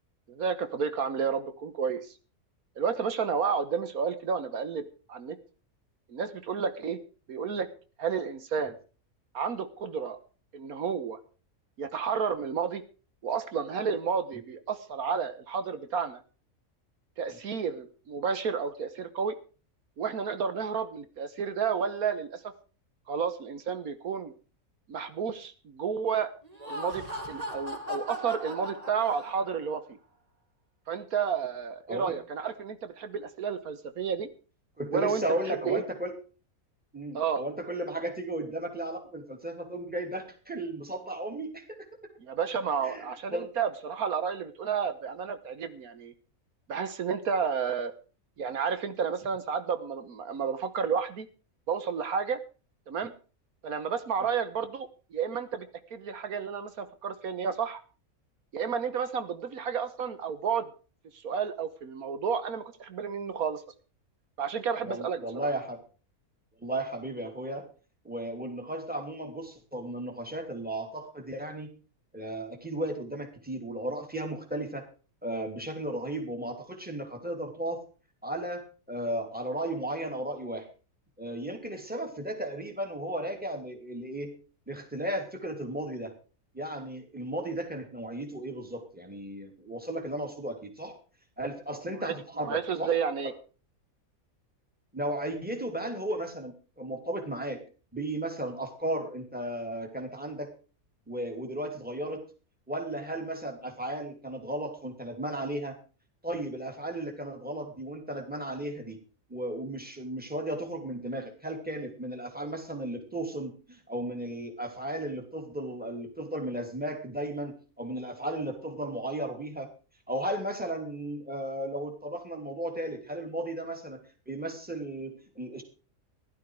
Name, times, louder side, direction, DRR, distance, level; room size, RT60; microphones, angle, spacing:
voice 1, 0.3-2.1 2.8-5.4 6.1-7.0 7.3-7.7 8.0-8.7 9.3-10.2 10.5-11.2 11.8-12.8 13.2-16.2 17.2-19.3 20.0-22.4 23.1-24.3 24.9-26.3 26.7-30.0 30.9-34.3 34.9-35.2 35.5-35.8 37.1-37.4 42.2-46.1 46.7-47.9 48.4-51.3 51.7-52.4 52.9-53.1 53.6-55.7 55.9-57.8 58.5-60.7 61.1-63.6 64.4-65.5 92.0-92.1 92.4-93.3, right 6 dB, 75° right, 10 dB, 1.6 m, -31 dB
Laughter, 26.4-29.7, equal, 25° right, 2.5 m, -39 dB
voice 2, 34.8-36.1 36.9-41.9 42.8-43.5 64.8-65.8 66.6-67.7 68.0-71.7 72.1-74.9 75.2-77.8 78.2-80.7 81.2-84.3 84.7-86.1 86.5-91.0 91.4-93.0 93.2-93.3 94.9-97.6 97.9-100.5 101.1-102.2 102.7-105.8 106.2-109.0 109.3-119.7 120.1-124.0 124.3-125.6, right 1 dB, 5° right, 3 dB, 2.8 m, -35 dB
16.0 x 12.0 x 4.7 m, 0.37 s
omnidirectional pair, 1.5 m